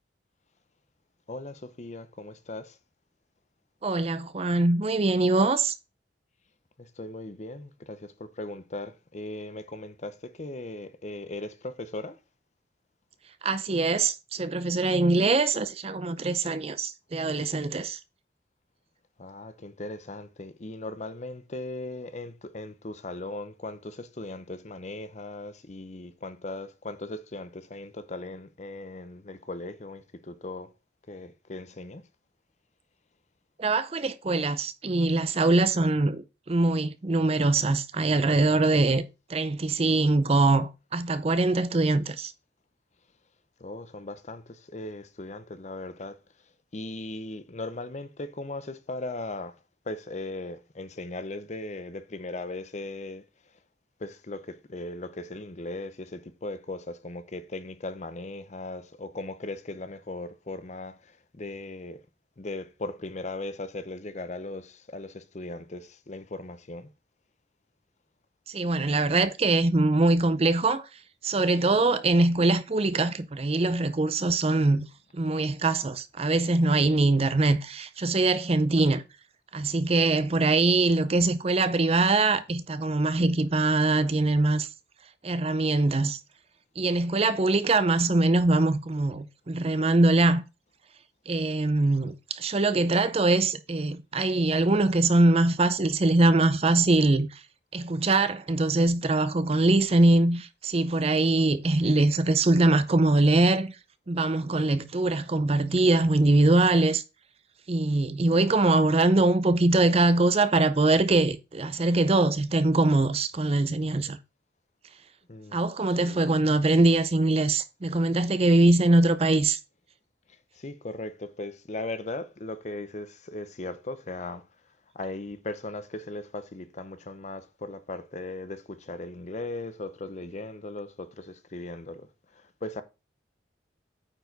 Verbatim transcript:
Hola Sofía, ¿cómo estás? Hola Juan, muy bien, ¿y vos? Estoy muy bien, gracias por preguntar. Eh, me comentaste que eh, eres profesora. Así es, soy profesora de inglés hace ya como tres años de adolescentes. Ah, qué interesante. Y normalmente en tu, en tu salón, ¿cuántos estudiantes manejas y cuántas, cuántos estudiantes hay en total en, en el colegio o instituto que, que enseñas? Trabajo en escuelas y las aulas son muy numerosas, hay alrededor de treinta y cinco hasta cuarenta estudiantes. Oh, son bastantes eh, estudiantes, la verdad. Y normalmente, ¿cómo haces para, pues, eh, enseñarles de, de primera vez, eh, pues, lo que, eh, lo que es el inglés y ese tipo de cosas? ¿Como qué técnicas manejas o cómo crees que es la mejor forma de, de por primera vez hacerles llegar a los, a los estudiantes la información? Sí, bueno, la verdad es que es muy complejo, sobre todo en escuelas públicas, que por ahí los recursos son muy escasos. A veces no hay ni internet. Yo soy de Argentina, así que por ahí lo que es escuela privada está como más equipada, tiene más herramientas. Y en escuela pública más o menos vamos como remándola. Eh, yo lo que trato es, eh, hay algunos que son más fácil, se les da más fácil escuchar, entonces trabajo con listening. Si por ahí eh, les resulta más cómodo leer, vamos con lecturas compartidas o individuales. Y, y voy como abordando un poquito de cada cosa para poder que, hacer que todos estén cómodos con la enseñanza. ¿A vos cómo te fue cuando aprendías inglés? Me comentaste que vivís en otro país. Sí, correcto. Pues la verdad, lo que dices es cierto. O sea, hay personas que se les facilita mucho más por la parte de, de escuchar el inglés, otros leyéndolos, otros escribiéndolos. Pues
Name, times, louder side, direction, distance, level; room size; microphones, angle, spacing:
voice 1, 1.3-2.8 6.8-12.2 19.2-30.7 31.1-32.0 43.6-46.2 46.7-49.6 49.9-53.3 54.0-62.0 62.4-66.9 115.3-115.6 116.0-116.3 120.5-124.4 124.9-132.1 132.3-132.8, left 2 dB, 40° left, 0.7 m, -38 dB
voice 2, 3.8-5.7 13.4-18.0 33.6-42.3 68.5-70.9 71.2-74.9 75.1-79.0 79.5-84.7 85.2-86.2 86.8-90.4 91.3-97.4 97.7-103.7 104.1-107.0 107.7-114.2 115.5-119.6, right 2 dB, 35° right, 0.5 m, -23 dB
8.9 x 4.5 x 4.0 m
head